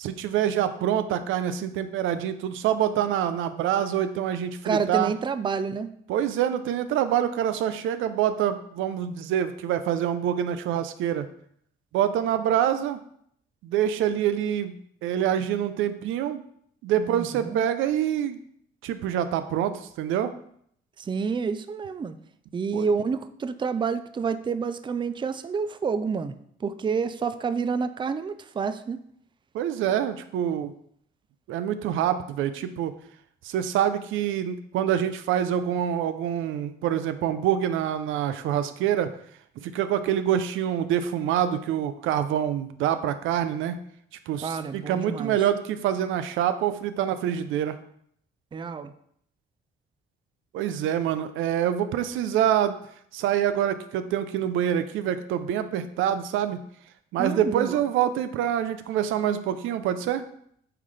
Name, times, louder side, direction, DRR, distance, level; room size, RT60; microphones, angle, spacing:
voice 1, 0.0-5.1 6.1-11.3 11.9-13.0 13.6-14.7 15.0-16.4 16.8-18.4 18.8-20.3 22.7-22.9 29.5-30.7 31.5-32.9 33.4-39.1 39.6-43.8 44.3-47.7 50.5-52.8 53.1-56.6 57.1-60.2, right 10 dB, 90° right, 11 dB, 0.5 m, -26 dB
voice 2, 4.6-5.9 16.9-17.5 21.0-22.2 22.5-26.3 26.6-29.0 44.4-45.4 48.5-48.9 57.2-57.8, right 5 dB, 25° right, 12 dB, 0.4 m, -28 dB
7.6 x 3.9 x 3.2 m, 0.68 s
cardioid pair, 90°, 20 cm